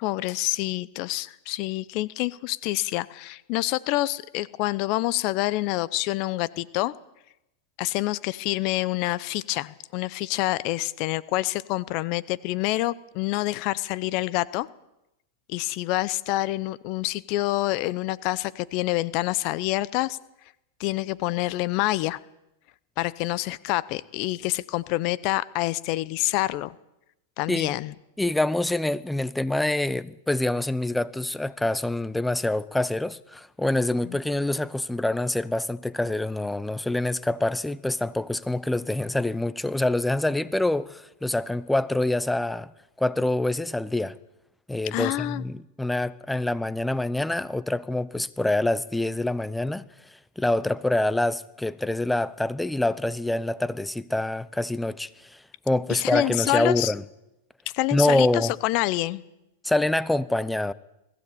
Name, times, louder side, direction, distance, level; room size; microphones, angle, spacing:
voice 1, 0.0-6.9 7.8-14.7 15.5-20.2 20.8-22.2 23.0-26.7 27.4-27.9 34.0-34.2 44.9-45.4 55.9-56.9 57.7-59.2, left 18 dB, 50° left, 0.8 m, -27 dB
voice 2, 28.2-42.7 43.0-44.1 44.7-49.9 50.4-55.4 55.7-57.0 57.9-58.6 59.6-60.7, left 1 dB, 5° left, 0.8 m, -26 dB
20.5 x 15.5 x 8.7 m
hypercardioid pair, 120°, 0 cm